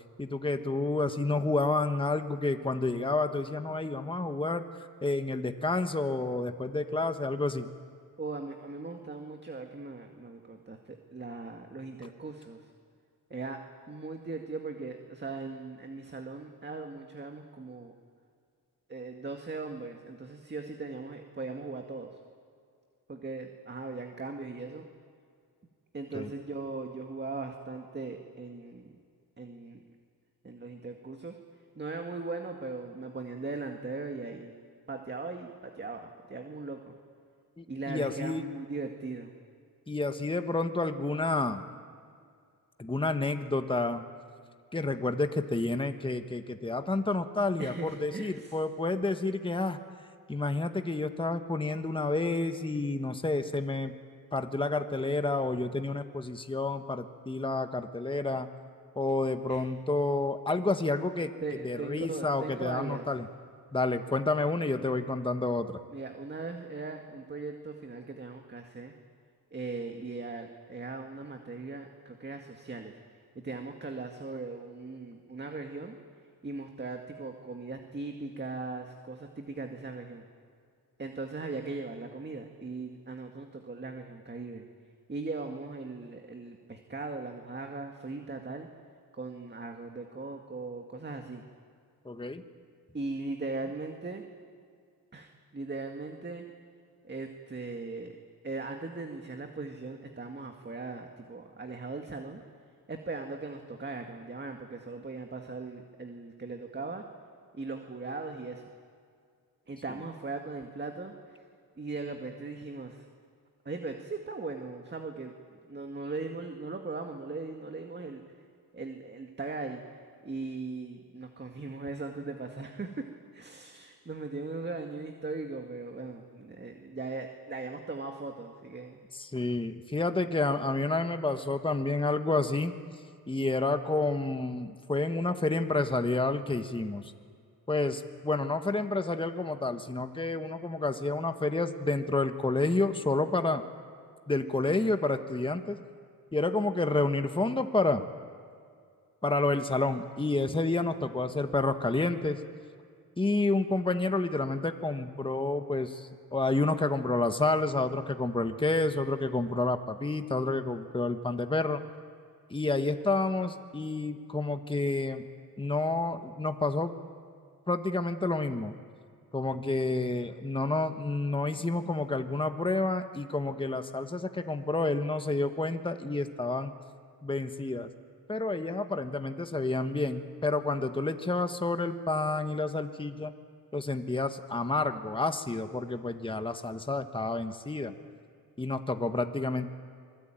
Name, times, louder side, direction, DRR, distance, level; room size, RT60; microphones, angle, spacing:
voice 1, 0.2-4.6 5.0-7.7 26.1-26.3 37.6-38.4 39.9-41.6 42.8-44.0 44.7-49.8 50.3-53.9 54.3-58.5 58.9-61.3 61.6-63.3 63.7-65.8 92.0-92.4 129.1-132.8 133.3-137.1 137.7-143.6 144.3-145.8 146.3-148.0 149.2-152.4 153.2-161.8 162.5-165.2 165.6-166.9 167.7-168.7 169.3-176.7 177.2-177.9 178.3-183.3 183.7-187.9 188.6-189.7, left 2 dB, 15° left, 8 dB, 1.4 m, -29 dB
voice 2, 8.2-12.7 13.3-13.6 13.9-17.9 18.9-22.2 23.1-24.9 25.9-29.0 29.4-29.8 30.4-31.4 31.8-34.5 34.9-36.9 37.7-39.3 47.6-48.6 59.5-59.7 61.4-63.1 65.9-68.9 69.5-73.0 73.4-76.0 76.4-80.3 81.0-84.7 85.1-88.7 89.1-91.4 92.9-94.2 95.1-96.4 97.0-98.2 98.4-102.4 102.9-107.0 107.5-108.6 109.7-111.4 111.8-113.1 113.7-118.4 118.7-123.0 123.3-129.0, right 3 dB, 25° right, 4 dB, 2.0 m, -39 dB
26.5 x 20.5 x 9.1 m, 2.2 s
cardioid pair, 95°, 39 cm